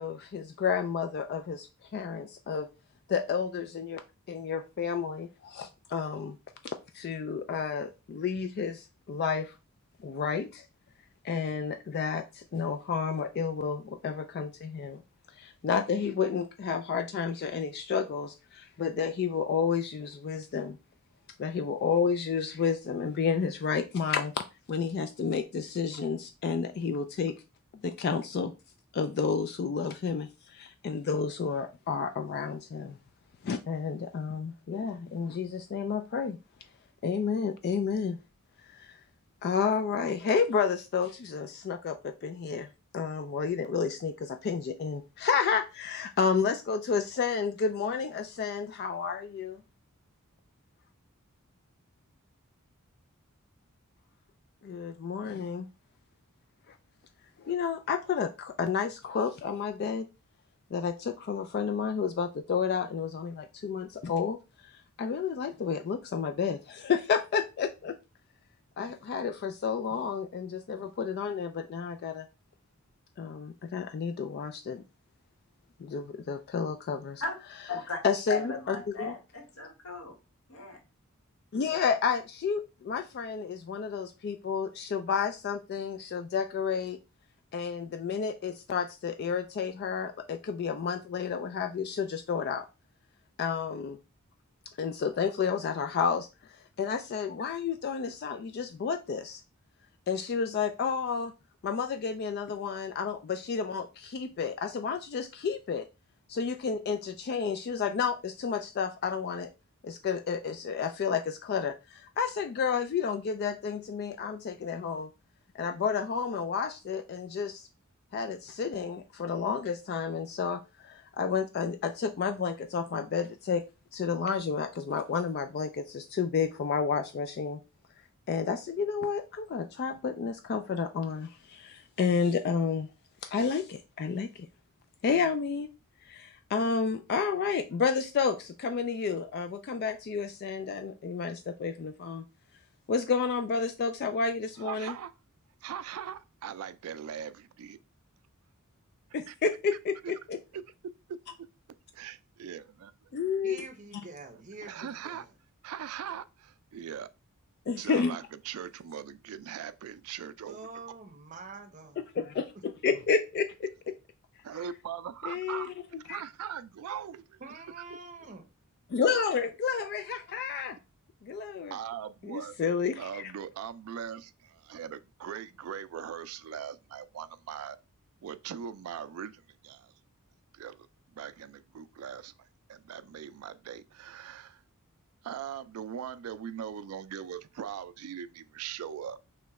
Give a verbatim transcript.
of his grandmother, of his parents, of the elders in your in your family, um, to uh, lead his life right, and that no harm or ill will will ever come to him. Not that he wouldn't have hard times or any struggles, but that he will always use wisdom, that he will always use wisdom and be in his right mind when he has to make decisions, and that he will take the counsel of those who love him and those who are, are around him. And um, yeah, in Jesus' name I pray. Amen. Amen. All right. Hey, Brother Stokes, you just snuck up up in here. Um, well, you didn't really sneak because I pinged you in. um, let's go to Ascend. Good morning, Ascend. How are you? Good morning. You know, I put a, a nice quilt on my bed that I took from a friend of mine who was about to throw it out, and it was only like two months old. I really like the way it looks on my bed. I had it for so long and just never put it on there, but now I gotta, um, I got, I need to wash the the, the pillow covers. I said, like that. That's so cool. Yeah. Yeah, I she my friend is one of those people. She'll buy something, she'll decorate, and the minute it starts to irritate her, it could be a month later, what have you, she'll just throw it out. Um, and so thankfully I was at her house, and I said, "Why are you throwing this out? You just bought this." And she was like, "Oh, my mother gave me another one. I don't, but she don't won't keep it." I said, "Why don't you just keep it so you can interchange?" She was like, "No, it's too much stuff. I don't want it. It's good. it- It's I feel like it's clutter." I said, "Girl, if you don't give that thing to me, I'm taking it home." And I brought it home and washed it and just had it sitting for the longest time. And so I went. I, I took my blankets off my bed to take to the laundromat because my one of my blankets is too big for my washing machine. And I said, "You know what? I'm going to try putting this comforter on." And um, I like it. I like it. Hey, Almeen. Um, all right. Brother Stokes, coming to you. Uh, we'll come back to you, Ascend. I, you might have stepped away from the phone. What's going on, Brother Stokes? How are you this Ha morning? ha ha ha! I like that laugh you did. Yeah. Here you go. Here you Ha go. ha ha ha! Yeah. Sound like a church mother getting happy in church over the. Oh my God. Hey, Father. Ha ha! Glory. Mm. Glory, glory, ha ha. Glory. Ah, You boy. silly. I'm, do- I'm blessed. I had a great, great rehearsal last night. One of my, well, two of my original guys the other, back in the group last night, and that made my day. Um, the one that we know was gonna give us problems, he didn't even show up.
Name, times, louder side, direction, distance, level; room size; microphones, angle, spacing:
voice 1, 0.0-2.7 3.1-4.0 4.3-6.4 6.9-9.5 10.0-10.7 11.2-15.0 15.3-20.8 21.4-24.4 24.7-27.3 27.7-28.5 28.9-33.0 33.4-36.4 37.0-38.2 38.6-39.0 39.4-49.6 54.6-55.7 56.7-56.8 57.4-60.1 60.7-68.0 68.8-72.3 73.2-74.8 75.8-77.2 78.0-79.1 81.5-87.0 87.5-92.7 93.4-94.0 94.8-99.4 100.1-101.3 101.6-105.8 106.3-109.5 109.8-115.1 115.5-117.7 118.1-123.6 123.9-127.6 128.3-132.9 133.2-134.5 135.0-135.7 136.0-142.2 142.9-144.9 149.1-150.4 153.1-153.6 157.7-158.2 162.2-163.9 165.2-165.7 166.1-166.2 168.9-170.8 171.2-171.7 172.2-173.3, left 6 dB, 45° left, 0.3 m, -31 dB
voice 2, 77.7-78.0 78.3-80.2 80.5-80.8, left 3 dB, 70° left, 1.4 m, -36 dB
voice 3, 144.6-145.1 145.6-147.8 149.3-149.4 150.0-150.1 150.5-150.6 151.1-151.5 151.9-153.1 154.7-155.3 155.6-157.1 157.8-160.6 164.4-165.7 166.0-167.4 171.7-172.5 173.0-177.8 178.2-179.9 180.5-180.9 181.1-184.6 185.2-189.2, right 8 dB, 75° right, 0.3 m, -40 dB
voice 4, 153.4-155.3 160.5-162.1 167.4-168.4, right 3 dB, 35° right, 0.7 m, -46 dB
3.1 x 2.9 x 4.6 m
head